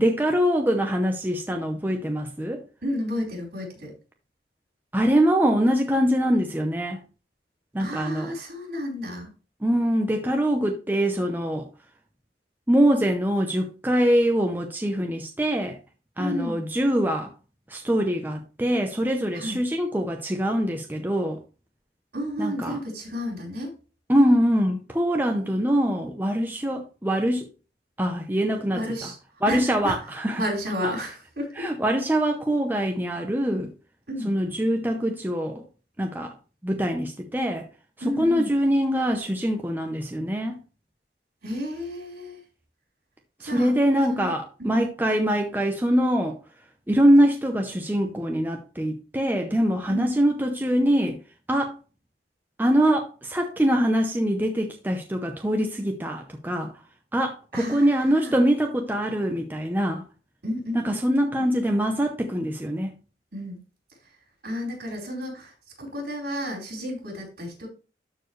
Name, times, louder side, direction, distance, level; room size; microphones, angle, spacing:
voice 1, 0.0-2.6 4.9-7.0 7.7-8.3 9.6-11.7 12.7-15.8 16.2-17.3 17.7-21.4 22.4-22.8 24.1-27.5 28.0-29.1 29.4-30.4 31.6-33.7 34.2-35.6 36.0-36.3 36.6-37.7 38.0-40.6 43.4-46.4 46.9-51.2 51.5-51.8 52.6-56.7 57.1-60.0 60.7-62.9, equal, 10° right, 0.7 m, -23 dB
voice 2, 2.8-3.9 7.8-9.3 16.2-16.6 19.3-19.6 22.1-23.7 28.5-29.2 29.5-30.0 30.4-31.6 34.1-34.3 38.0-38.5 41.4-42.4 43.4-43.7 44.1-44.3 44.6-44.8 49.9-50.1 57.5-58.3 60.4-60.9 61.4-61.5 63.3-63.6 64.4-65.5 65.8-67.7, equal, 55° right, 4.4 m, -32 dB
13.0 x 4.7 x 3.2 m
head